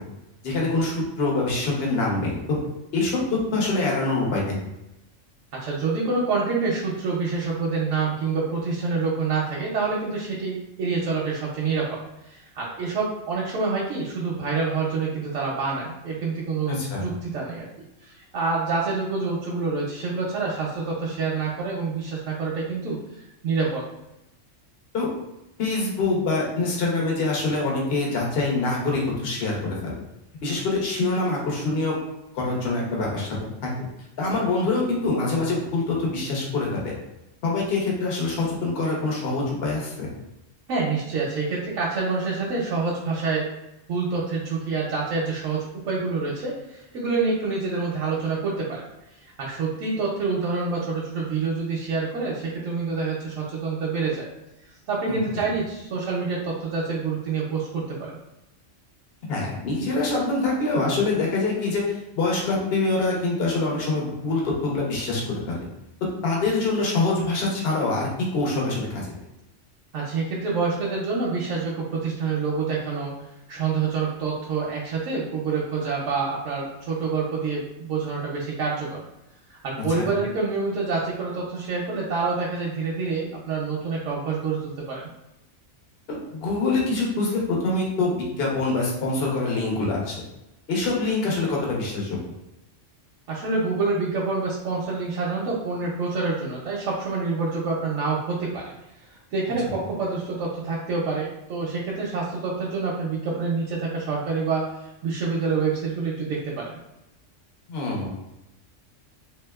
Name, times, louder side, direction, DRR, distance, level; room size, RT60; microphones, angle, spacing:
voice 1, 0.4-2.6 2.9-3.2 3.5-4.4 16.7-17.0 24.9-25.1 25.6-30.0 30.4-32.0 32.3-33.3 33.6-33.7 34.2-36.9 37.4-40.1 55.3-55.4 59.3-65.7 66.2-69.0 79.8-80.1 86.1-90.1 90.7-92.2 107.7-108.1, left 3 dB, 55° left, -2 dB, 1.0 m, -25 dB
voice 2, 5.6-12.0 12.2-17.7 18.0-23.8 40.7-43.5 43.9-48.8 49.2-54.3 54.9-58.1 69.9-73.1 73.5-79.0 79.5-85.1 93.3-98.7 99.3-104.7 105.0-106.8, right 4 dB, 90° right, -4 dB, 1.0 m, -27 dB
3.3 x 2.7 x 2.3 m, 0.92 s
omnidirectional pair, 1.3 m